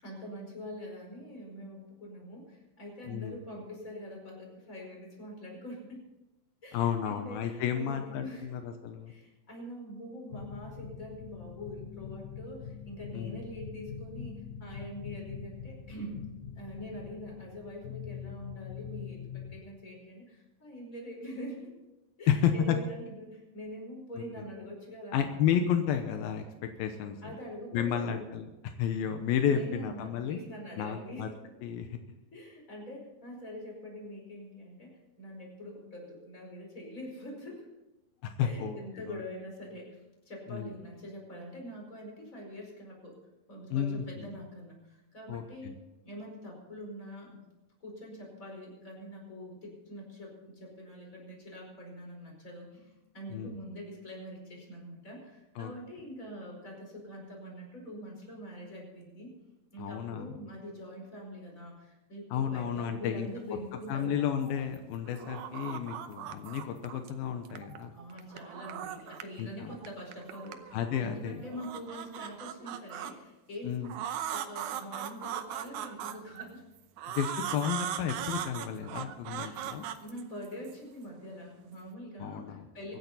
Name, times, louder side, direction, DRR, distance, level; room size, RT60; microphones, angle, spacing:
voice 1, 0.0-6.0 6.6-8.5 9.1-16.2 16.5-21.7 22.2-25.5 27.2-28.3 29.5-31.7 32.3-37.7 38.4-43.2 43.5-45.8 46.0-47.4 47.8-59.3 59.7-64.2 67.9-73.9 74.3-76.7 79.4-83.0, equal, 20° left, -1 dB, 5.0 m, -44 dB
voice 2, 3.1-3.4 6.7-9.1 13.1-13.4 22.3-22.8 25.1-27.4 27.7-28.5 28.8-30.4 30.8-31.3 31.6-32.0 38.2-38.8 39.1-39.2 40.5-40.7 43.7-44.4 45.3-45.7 53.3-53.6 55.6-55.7 59.8-60.3 62.3-63.3 63.9-67.9 69.4-69.7 70.7-71.4 73.6-73.9 77.1-79.9 82.2-82.6, left 8 dB, 80° left, 6 dB, 2.8 m, -32 dB
sound 1, 10.3-19.6, left 7 dB, 65° left, 2.5 m, -43 dB
sound 2, 64.2-64.8 65.1-67.1 67.4-69.4 69.7-71.0 71.4-73.1 73.8-76.4 77.0-80.7, right 10 dB, 75° right, 1.9 m, -39 dB
24.5 x 10.5 x 4.1 m, 1.0 s
omnidirectional pair, 4.2 m